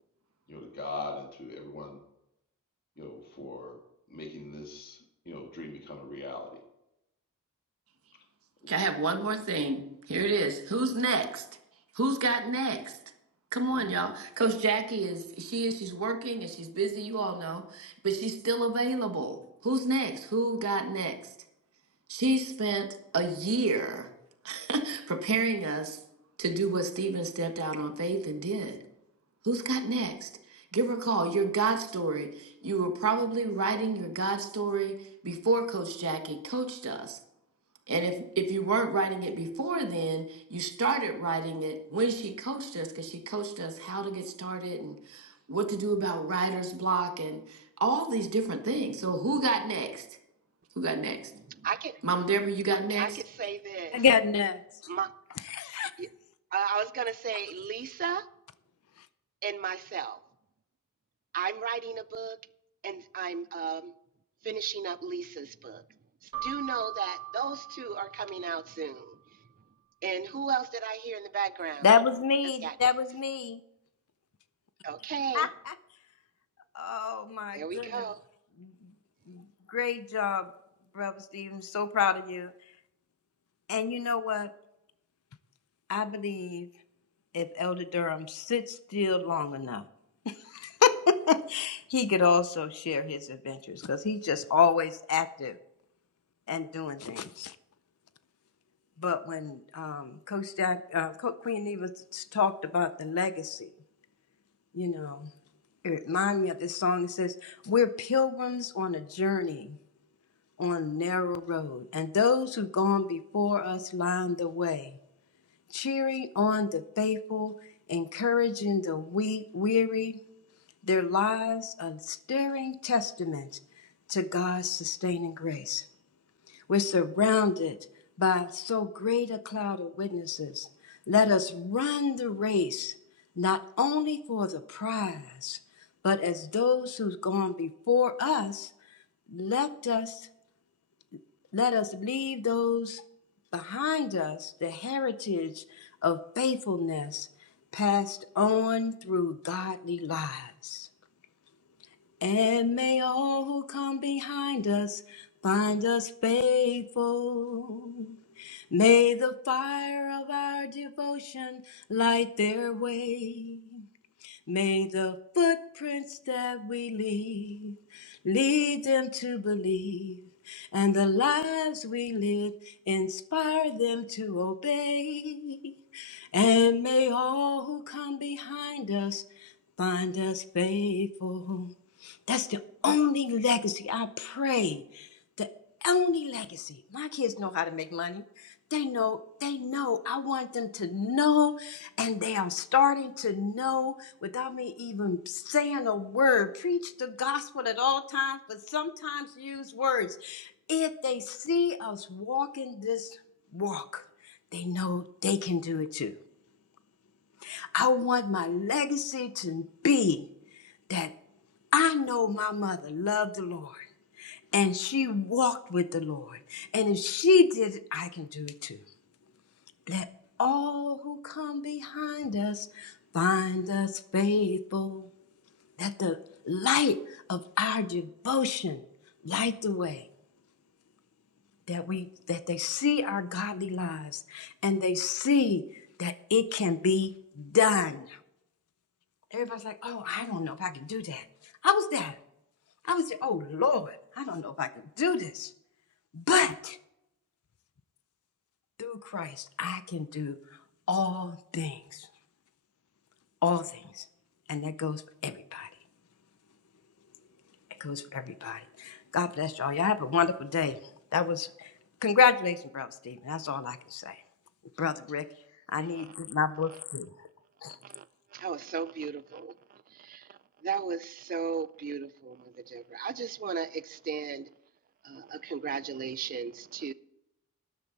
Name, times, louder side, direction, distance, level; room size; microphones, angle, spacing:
voice 1, 0.5-2.0 3.0-3.8 4.1-6.6 13.7-14.0, left 2 dB, 45° left, 1.9 m, -41 dB
voice 2, 8.7-9.8 10.1-11.4 11.9-12.9 13.5-21.2 22.1-24.1 24.4-26.0 26.4-28.8 29.4-37.2 37.9-50.0 50.8-51.2 52.0-53.0, right 3 dB, 70° right, 1.5 m, -30 dB
voice 3, 51.5-52.0 53.0-54.0 54.9-55.1 56.0-56.1 56.5-58.3 59.4-60.2 61.3-62.4 62.8-63.9 64.4-65.8 66.2-69.2 70.0-71.9 72.6-72.9 74.8-75.5 77.5-78.2 265.9-266.0 267.8-268.1 268.3-274.5 275.0-276.9, right 7 dB, 40° right, 0.4 m, -34 dB
voice 4, 53.9-54.6 55.5-55.9 71.8-73.6 75.3-75.7 76.7-78.0 78.6-78.7 79.3-79.4 79.7-80.5 80.9-82.5 83.7-84.5 85.9-86.7 87.3-89.9 90.3-95.6 96.5-97.6 99.0-103.7 104.7-105.3 105.8-109.8 110.6-115.0 115.7-117.5 117.9-120.2 120.8-123.5 124.1-125.8 126.7-127.8 128.2-132.9 133.4-135.6 136.0-138.7 139.3-140.2 141.5-143.0 143.5-147.3 147.7-150.9 152.2-163.9 164.2-170.2 170.5-179.5 179.8-181.7 182.0-185.1 185.4-185.5 185.8-203.2 203.5-204.0 204.5-206.1 207.4-210.2 210.9-211.1 211.7-213.9 214.2-218.8 219.9-220.1 220.4-225.1 225.8-226.2 226.4-228.8 229.2-230.0 231.7-235.6 236.0-238.2 239.3-241.2 241.6-242.2 242.8-244.7 245.0-245.5 246.1-246.8 248.8-250.4 250.9-252.1 253.4-254.0 254.5-255.7 257.8-260.8 261.1-261.7 262.0-264.2 264.8-265.2 265.7-267.1 267.6-267.8, left 6 dB, 75° left, 0.5 m, -28 dB
Keyboard (musical), 66.3-68.9, right 14 dB, 20° right, 3.8 m, -40 dB
13.0 x 10.5 x 4.0 m
head